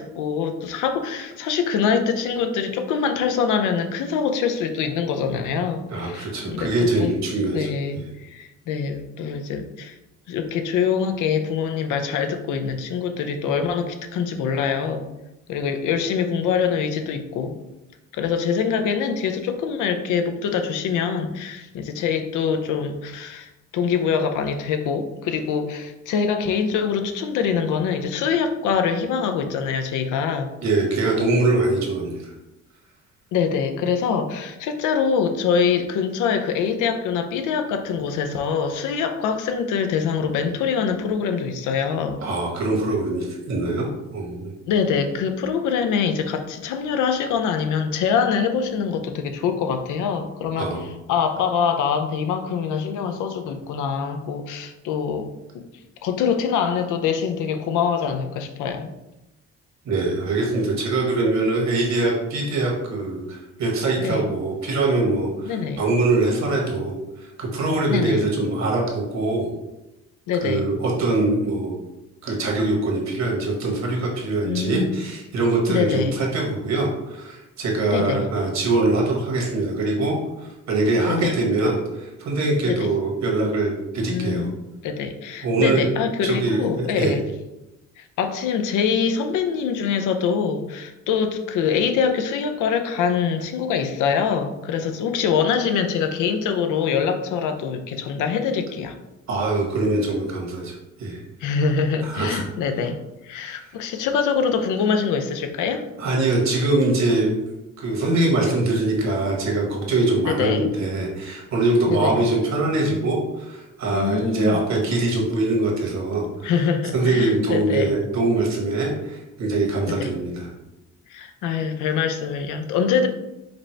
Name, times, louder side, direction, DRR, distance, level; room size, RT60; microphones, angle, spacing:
voice 1, 0.0-6.7 7.0-7.1 7.5-10.0 10.3-15.1 15.5-17.6 18.1-30.5 33.3-42.2 44.7-50.7 51.1-55.3 56.0-58.9 64.0-64.3 65.5-65.8 67.9-68.3 70.3-70.7 74.5-74.9 75.7-76.1 77.9-78.2 81.1-81.4 82.6-82.9 84.1-84.6 84.8-87.2 88.0-98.9 101.4-103.0 103.2-105.8 108.5-108.6 110.2-110.7 111.9-112.2 113.9-114.7 116.4-117.9 119.9-120.1 121.1-123.1, left 6 dB, 90° left, 6 dB, 0.6 m, -24 dB
voice 2, 5.9-7.7 7.9-8.1 30.6-32.3 42.2-43.9 44.1-44.5 50.5-50.9 59.8-66.9 67.2-69.5 70.4-71.8 72.2-80.2 80.4-84.5 85.4-85.8 86.2-87.1 99.3-100.7 101.0-101.2 102.0-102.4 106.0-107.3 107.8-116.5 116.9-120.5, right 2 dB, 65° right, -1 dB, 1.6 m, -23 dB
5.1 x 2.1 x 4.5 m, 0.96 s
cardioid pair, 90°, 30 cm